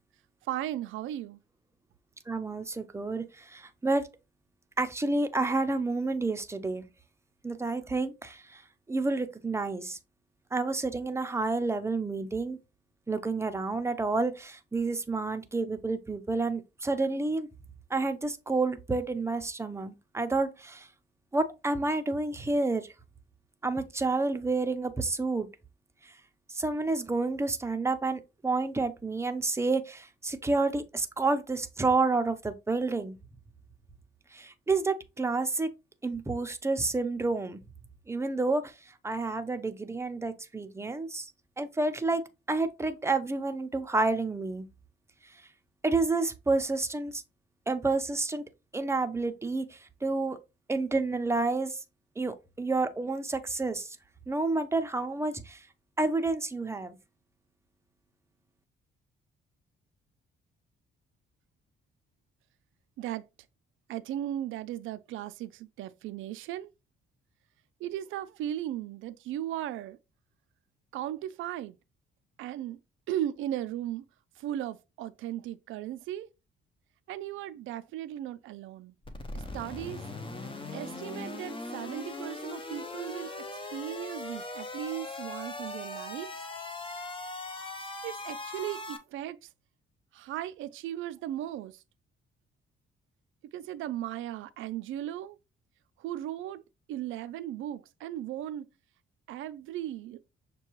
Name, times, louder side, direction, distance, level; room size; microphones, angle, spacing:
voice 1, 0.5-1.4 63.0-63.2 63.9-66.7 67.8-70.0 70.9-71.8 72.4-72.8 73.1-74.0 74.4-76.3 77.1-78.9 79.3-80.0 80.7-86.3 88.0-89.4 90.1-91.8 93.5-95.4 96.0-96.6 96.9-98.7 99.3-100.2, right 12 dB, 80° right, 0.4 m, -36 dB
voice 2, 2.3-4.1 4.8-6.8 7.4-8.6 8.9-10.0 10.5-12.6 13.1-17.5 17.9-20.9 21.3-22.9 23.6-25.5 26.5-33.2 34.3-35.7 36.0-37.6 38.1-38.7 39.0-41.3 41.6-42.2 42.5-44.7 45.8-47.2 47.7-48.4 48.7-50.4 50.7-51.8 52.2-54.0 54.3-55.6 56.0-57.0, right 3 dB, 15° right, 0.6 m, -29 dB
sound 1, 79.0-89.0, left 2 dB, 25° left, 0.8 m, -40 dB
6.4 x 2.3 x 3.0 m
cardioid pair, 90°, 20 cm